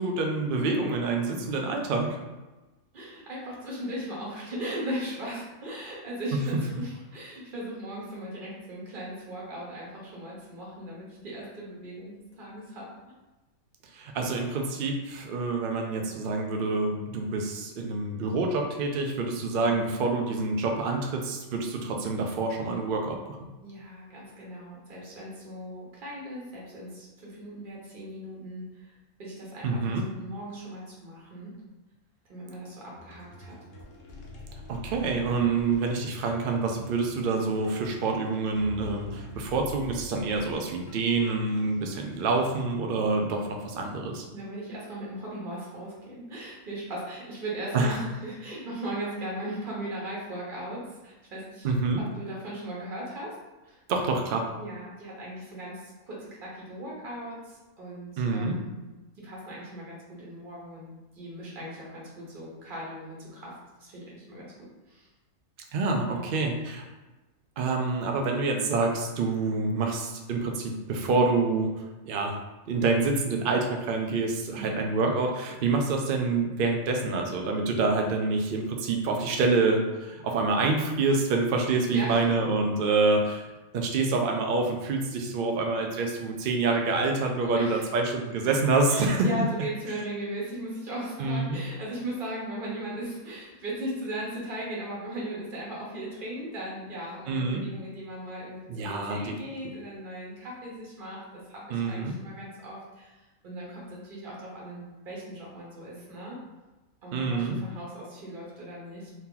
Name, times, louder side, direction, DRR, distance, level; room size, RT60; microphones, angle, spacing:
voice 1, 0.0-2.2 13.9-23.5 29.6-30.0 34.7-44.2 47.7-47.9 51.6-52.0 53.9-54.5 58.2-58.6 65.7-66.8 67.6-71.7 72.1-72.4 72.7-83.4 83.7-89.3 91.2-91.6 97.3-97.6 98.7-99.3 101.7-102.1 107.1-107.6, right 3 dB, 75° right, 2 dB, 0.4 m, -27 dB
voice 2, 2.9-12.9 23.6-31.5 32.2-33.6 44.3-51.7 52.0-53.4 53.6-53.8 54.6-58.8 59.2-63.5 63.8-65.1 66.1-66.3 74.5-74.8 81.9-82.3 87.4-87.9 88.9-103.2 103.4-106.4 107.0-109.1, right 1 dB, 40° right, -4 dB, 1.1 m, -38 dB
sound 1, 33.0-42.6, equal, 50° left, 0.8 m, -46 dB
2.8 x 2.8 x 3.7 m, 1.1 s
omnidirectional pair, 1.5 m